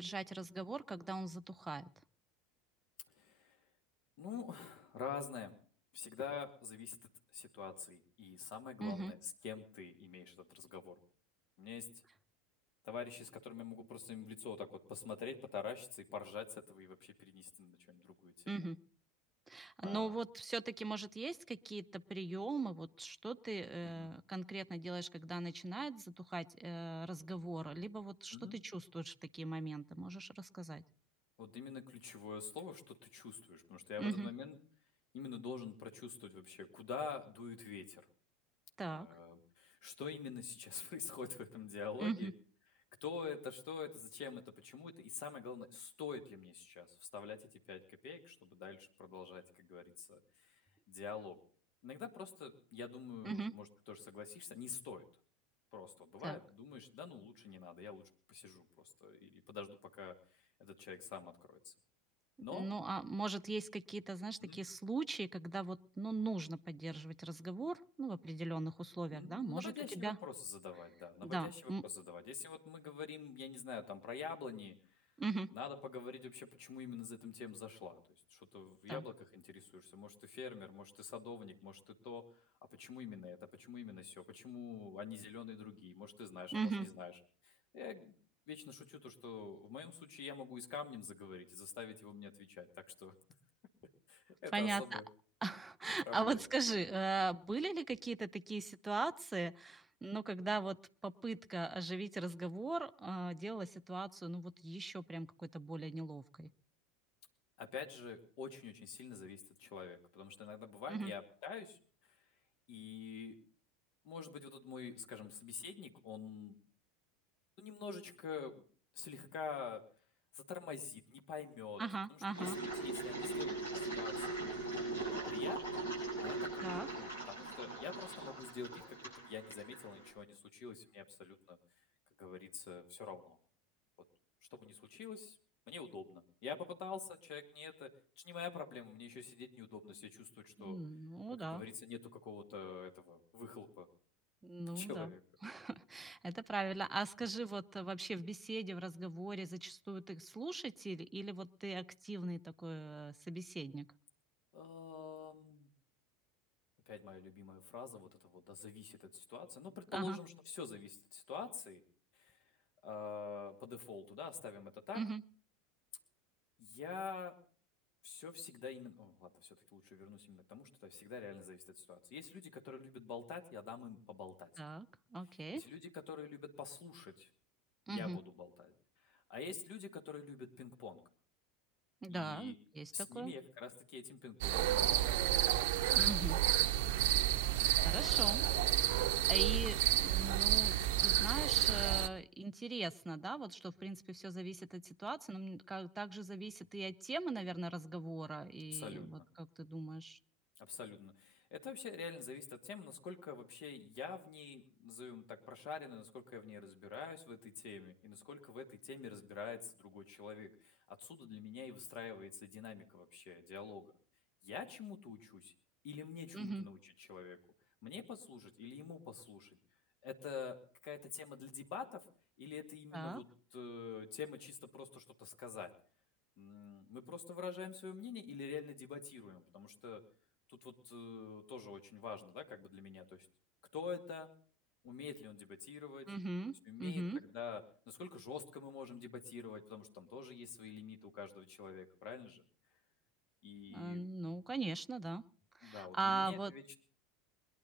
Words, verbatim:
держать разговор, когда он затухает? Ну, разное. Всегда зависит от ситуации. И самое Мгм. главное, с кем ты имеешь этот разговор. У меня есть товарищи, с которыми я могу просто им в лицо вот так вот посмотреть, потаращиться и поржать с этого, и вообще перенести на чё-нибудь другую тему. Мгм. Но А вот всё-таки, может, есть какие-то приемы? Вот что ты, Мгм. э, конкретно делаешь, когда начинает затухать, э, разговор? Либо вот что ты Мгм. чувствуешь в такие моменты? Можешь рассказать? Вот именно ключевое слово, что ты чувствуешь. Потому что я в этот Мгм. момент именно должен прочувствовать вообще, куда дует ветер, Так. а, что именно сейчас происходит в этом Мгм. диалоге, кто это, что это, зачем это, почему это, и самое главное, стоит ли мне сейчас вставлять эти пять копеек, чтобы дальше продолжать, как говорится, диалог. Иногда просто, я думаю, Мгм. может, ты тоже согласишься, не стоит. Просто вот бывает, Так. думаешь: "Да ну, лучше не надо, я лучше посижу просто или подожду, пока этот человек сам откроется". Ну, Но а может, есть какие-то, знаешь, такие Мгм. случаи, когда вот, ну, нужно поддерживать разговор, ну, в определенных условиях, да? Н Может, у наводящие тебя вопросы задавать, да, Да, наводящие м вопросы задавать. Если вот мы говорим, я не знаю, там про яблони, Мгм. надо поговорить вообще, почему именно за этим тема зашла. То есть что-то в Так. яблоках интересуешься, может, ты фермер, может, ты садовник, может, ты то. А почему именно это? Почему именно сё? Почему одни зеленые, другие? Может, ты знаешь, а может, не Мгм. знаешь. Я вечно шучу то, что в моем случае я могу и с камнем заговорить, и заставить его мне отвечать. Так что это Понятно. особо не А вот проблема. скажи, э, были ли какие-то такие ситуации, ну, когда вот попытка оживить разговор, а, делала ситуацию, ну, вот еще прям какой-то более неловкой? Опять же, очень-очень сильно зависит от человека. Потому что иногда бывает, Мгм. я пытаюсь, и, может быть, вот тут мой, скажем, собеседник, он, ну, немножечко, слегка затормозит, не поймет. Ага, Потому что ага. если если я не сделаю вот эту ситуацию неудобной и неприятной, она так и будет. Так. Ну, потому что я просто могу сделать вид, как будто бы я не заметил, ничего не случилось, и мне абсолютно, как говорится, всё равно. Вот что бы ни случилось, мне удобно. Я попытался, человек не это. Это ж не моя проблема, мне еще сидеть неудобно, себя чувствовать, что, М, ну как да. говорится, нету какого-то этого выхлопа от Ну да, человека. это правильно. А скажи, вот вообще в беседе, в разговоре зачастую ты слушатель или вот ты активный такой, э, собеседник? Ам. Опять моя любимая фраза, вот это вот, да, зависит от ситуации. Ну, Ага. предположим, что всё зависит от ситуации, а, по дефолту, да, оставим это так. Мгм. Я всё всегда именно о, ладно, всё-таки лучше вернусь именно к тому, что это всегда реально зависит от ситуации. Есть люди, которые любят болтать, я дам им поболтать. Так, окей. Есть люди, которые любят послушать, я Мгм. буду болтать. А есть люди, которые любят пинг-понг. Да, И есть с ними такое. я как раз таки этим пинг-понгом и играю. Мгм. Хорошо. И, ну, ты знаешь, э, интересно, да, вот что, в принципе, всё зависит от ситуации, но м ка также зависит и от темы, наверно, разговора. И вот Абсолютно. как ты думаешь? Абсолютно. Это вообще реально зависит от темы, насколько вообще я в ней, назовем так, прошаренный, насколько я в ней разбираюсь, в этой теме, и насколько в этой теме разбирается другой человек. Отсюда для меня и выстраивается динамика вообще диалога. Я чему-то учусь или мне чему-то Мгм. научить человеку? Мне послушать или ему послушать? Это какая-то тема для дебатов или это именно вот, Так. э, тема чисто просто что-то сказать? М, мы просто выражаем свое мнение или реально дебатируем? Потому что тут вот, э, тоже очень важно, да, как бы для меня. То есть кто это, умеет ли он дебатировать? Мгм, Если умеет, мгм. тогда насколько жестко мы можем дебатировать, потому что там тоже есть свои лимиты у каждого человека, правильно же? А, И ну, конечно, да. Да, вот для А меня это вот вечно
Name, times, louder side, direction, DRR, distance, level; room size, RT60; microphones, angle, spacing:
voice 1, 0.0-1.9 8.8-9.1 18.5-18.8 19.5-30.8 34.0-34.3 38.8-39.1 42.0-42.3 53.2-53.5 56.2-56.4 62.5-70.2 71.2-71.8 75.2-75.5 78.9-79.0 86.5-86.9 94.5-95.0 95.4-100.8 101.0-106.5 110.9-111.1 121.8-122.6 126.6-126.9 140.6-141.6 144.4-145.1 145.4-153.9 159.9-160.2 164.9-165.2 174.6-174.9 175.1-175.6 177.9-178.2 182.0-183.3 185.9-186.4 187.8-188.4 188.9-190.7 191.0-200.2 216.3-216.7 222.9-223.2 236.1-236.5 236.8-237.2 243.7-245.2 245.6-246.5, right 3 dB, 10° right, 11 dB, 0.7 m, -41 dB
voice 2, 3.1-3.6 4.2-5.5 5.9-7.0 7.3-10.9 11.6-11.9 12.8-18.6 19.8-20.2 23.8-24.1 28.3-28.5 31.4-34.6 35.1-38.0 38.9-42.3 43.0-50.6 50.9-51.4 51.8-55.1 55.7-58.7 59.0-61.7 62.4-62.7 64.4-64.6 69.1-74.7 75.5-78.0 78.3-82.4 82.7-87.1 87.4-88.2 88.5-92.7 93.0-93.1 94.1-95.0 96.1-96.4 107.6-111.8 112.7-113.4 114.0-116.6 117.6-118.6 118.9-119.8 120.3-121.8 122.1-125.9 126.2-131.6 132.2-133.4 134.5-135.4 135.7-137.9 138.2-140.8 141.3-143.9 144.7-145.2 154.5-155.7 156.9-161.8 162.1-162.4 162.8-165.0 166.6-167.3 168.0-174.5 175.5-177.3 177.9-178.7 179.0-181.0 182.1-182.6 182.9-185.2 198.7-199.3 200.6-213.9 214.4-215.5 215.8-217.4 217.8-219.6 220.0-220.6 220.8-222.0 222.4-225.7 226.4-230.0 230.5-233.3 233.7-234.3 234.8-236.1 236.7-242.4 243.4-244.0 245.6-246.7, left 6 dB, 50° left, 7 dB, 2.3 m, -47 dB
Engine, 122.3-130.1, right 2 dB, 80° left, 7.8 m, -41 dB
sound 1, 184.4-192.1, right 13 dB, 55° right, 0.7 m, -31 dB
22.0 x 11.0 x 4.0 m, 0.43 s
figure-of-eight pair, 80°, 0 cm